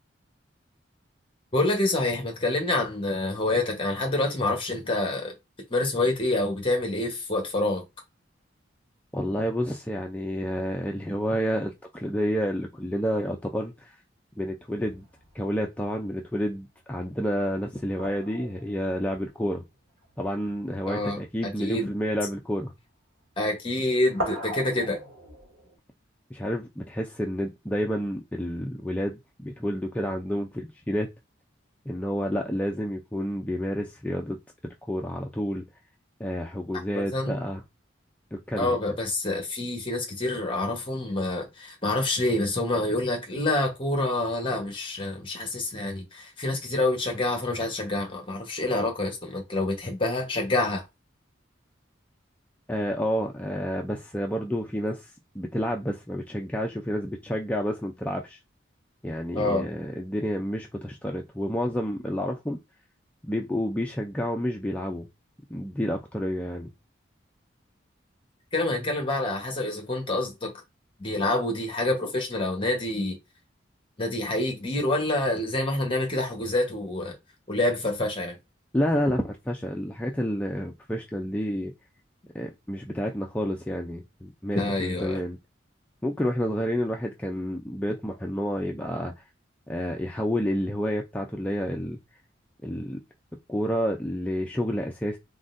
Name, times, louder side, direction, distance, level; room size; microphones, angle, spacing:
voice 1, 1.5-5.3 5.7-7.8 20.9-21.9 23.4-25.0 36.9-37.4 38.6-50.8 59.3-59.6 68.5-70.5 71.0-73.2 74.0-77.2 77.5-78.4 84.5-85.2, left 2 dB, 25° left, 1.1 m, -27 dB
voice 2, 9.1-14.0 14.4-15.1 15.3-19.6 20.2-22.7 26.3-31.1 31.9-34.4 34.6-35.6 36.2-37.6 38.3-38.8 52.7-58.4 59.0-62.6 63.2-65.1 65.5-66.7 78.7-81.7 82.3-85.4 86.0-89.2 89.7-92.0 92.6-93.0 93.5-95.2, equal, 5° left, 0.4 m, -29 dB
sound 1, 14.8-15.9 18.0-20.3 21.1-21.3 21.5-22.3 23.2-23.6 23.9-25.8, equal, 80° right, 2.7 m, -39 dB
4.1 x 3.8 x 2.5 m
head